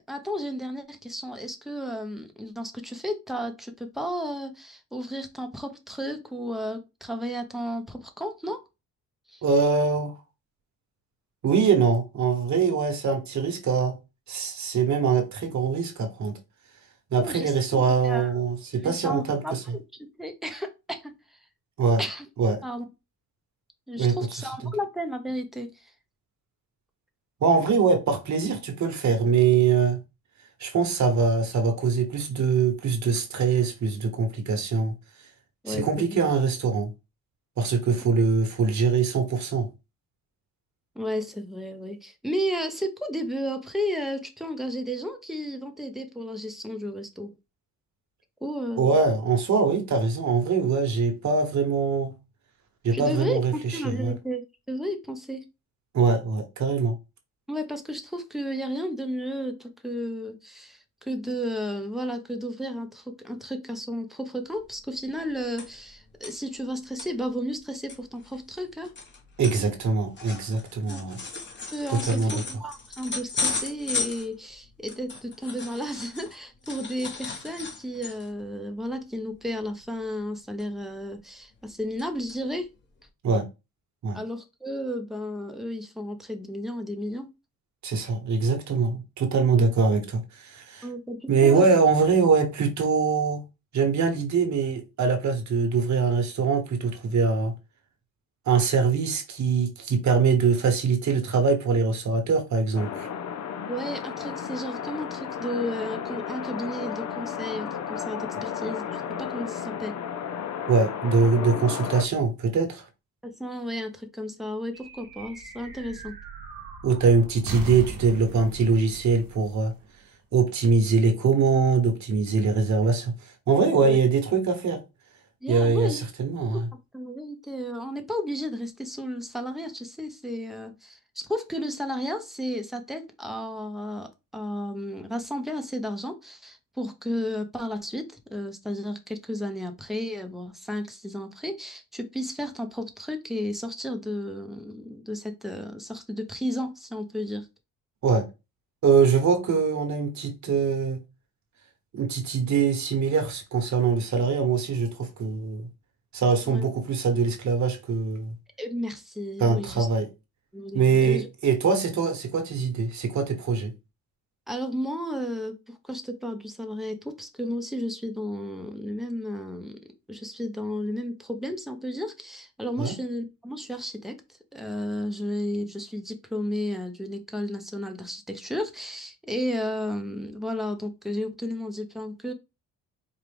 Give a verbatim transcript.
Attends, j'ai une dernière question. Est-ce que euh, dans ce que tu fais, t'as, tu peux pas euh, ouvrir ton propre truc ou euh, travailler à ton propre compte, non? Euh, oui et non. En vrai, ouais, c'est un petit risque à... C'est même un très gros risque à prendre. Mais après, les J'espère, mais euh, restaurants, c'est pas si j'en rentable que pas ça. mal, tu sais. Ouais, ouais, Pardon. Je ouais, pas trouve de que ça souci, en vaut t'inquiète. la peine, la vérité. Bon, en vrai, ouais, par plaisir, tu peux le faire, mais euh, je pense que ça va, ça va causer plus de, plus de stress, plus de complications. C'est Ouais, c'est compliqué vrai. un restaurant, parce que faut le, faut le gérer cent pour cent. Ouais, c'est vrai, oui. Mais euh, c'est qu'au début. Après, euh, tu peux engager des gens qui vont t'aider pour la gestion du resto. Ou euh, Ouais, en soi, oui, t'as raison. En vrai, ouais, j'ai pas vraiment, j'ai tu pas devrais vraiment y penser, la réfléchi, ouais. vérité. Tu devrais y penser. Ouais, ouais, carrément. Ouais, parce que je trouve qu'il n'y a rien de mieux tout que, que de, euh, voilà, que d'ouvrir un truc, un truc à son propre compte. Parce qu'au final, euh, si tu vas stresser, bah, vaut mieux stresser pour ton propre truc, hein. Exactement, exactement, ouais. Que, en fait, Totalement quand tu vas d'accord. en train de stresser et, et d'être de tomber malade pour des personnes qui, euh, voilà, qui nous paient à la fin un salaire euh, assez minable, je dirais. Ouais, ouais, Alors que ben, eux, ils font rentrer des millions et des millions. c'est ça, exactement. Totalement d'accord avec toi. Ouais, bah, du Mais coup, ouais, ouais, en vrai, ouais, plutôt, j'aime bien l'idée, mais à la place de d'ouvrir un restaurant, plutôt trouver un, un service qui, qui permet de faciliter le travail pour les restaurateurs, par exemple. ouais, un truc, c'est genre comme un truc de euh, con- un cabinet de conseil, un truc comme ça, d'expertise. Je sais pas comment ça s'appelle. Ouais, de, de consultation, peut-être. De toute façon, ouais, un truc comme ça. Ouais, pourquoi pas, ce serait intéressant. Ou tu as une petite idée, tu développes un petit logiciel pour euh, optimiser les commandes, optimiser les réservations. En vrai, ouais, il y Ouais. a des trucs à faire. Il y a, Il y a, il y a ouais, il y a certainement, ouais. parce qu'en vérité, euh, on n'est pas obligé de rester sous le salariat, tu sais. C'est, euh, je trouve que le salariat, c'est, ça t'aide à, à, euh, rassembler assez d'argent pour que par la suite, euh, c'est-à-dire quelques années après, euh, bon, cinq, six ans après, tu puisses faire ton propre truc et sortir de, de cette euh, sorte de prison, si on peut dire. Ouais. Euh, je vois qu'on a une petite, euh, une petite idée similaire concernant le salariat. Moi aussi, je trouve que ça ressemble Ouais. beaucoup plus à de l'esclavage que Euh, Merci, qu'à un oui, je sais. travail. Désolée. Euh, je- Mais, et toi, c'est toi, c'est quoi tes idées? C'est quoi tes projets? Alors moi, euh, pourquoi je te parle du salariat et tout? Parce que moi aussi, je suis dans le même, euh, je suis dans le même problème, si on peut dire. Alors moi, je Ouais, suis, moi, je suis architecte. Euh, je, je suis diplômée euh, d'une école nationale d'architecture. Et euh, voilà, donc j'ai obtenu mon diplôme que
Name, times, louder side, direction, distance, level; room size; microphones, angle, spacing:
voice 1, 0.0-8.6 9.3-9.4 17.2-18.3 18.8-21.4 22.0-22.3 22.6-22.8 23.9-25.9 35.6-36.2 41.0-47.3 48.4-48.9 52.9-55.5 57.5-68.9 70.9-71.0 71.7-82.7 84.1-87.3 89.5-89.7 90.8-91.7 103.7-109.9 113.2-116.1 123.8-124.0 125.4-126.0 126.5-126.6 126.9-147.5 156.5-156.7 158.6-159.9 160.5-161.3 164.5-165.6 165.9-169.8 170.1-174.2 174.5-182.3, equal, ahead, 0.8 m, -33 dB
voice 2, 9.4-10.1 11.4-13.9 14.3-16.4 17.1-19.6 21.8-22.0 22.4-22.6 24.0-24.2 24.6-24.7 27.4-30.0 30.6-34.9 35.7-36.9 37.6-39.7 48.8-52.1 52.8-54.1 55.9-56.9 69.4-71.2 71.9-72.4 83.2-83.5 84.0-84.2 87.8-90.9 91.3-93.4 93.7-97.5 98.5-103.1 110.7-112.8 116.8-119.7 120.3-123.1 123.5-124.8 125.5-126.7 148.0-148.3 148.8-151.0 151.9-155.7 156.1-158.3 159.4-160.1 160.7-163.7 172.8-172.9, right 5 dB, 50° right, 1.3 m, -23 dB
sound 1, 64.6-64.7 65.0-65.9 66.2-66.3 66.8-67.1 67.6-67.7 67.9-76.4 76.6-78.4 78.8-79.0 79.3-79.5 80.6-81.2 81.6-82.0 82.3-82.4 83.0-83.1, left 4 dB, 30° left, 1.2 m, -35 dB
sound 2, 102.7-112.0, left 8 dB, 50° left, 0.7 m, -33 dB
Incoming Artillery, 114.7-120.4, right 3 dB, 70° right, 1.0 m, -39 dB
4.6 x 2.4 x 3.4 m
cardioid pair, 95°, 36 cm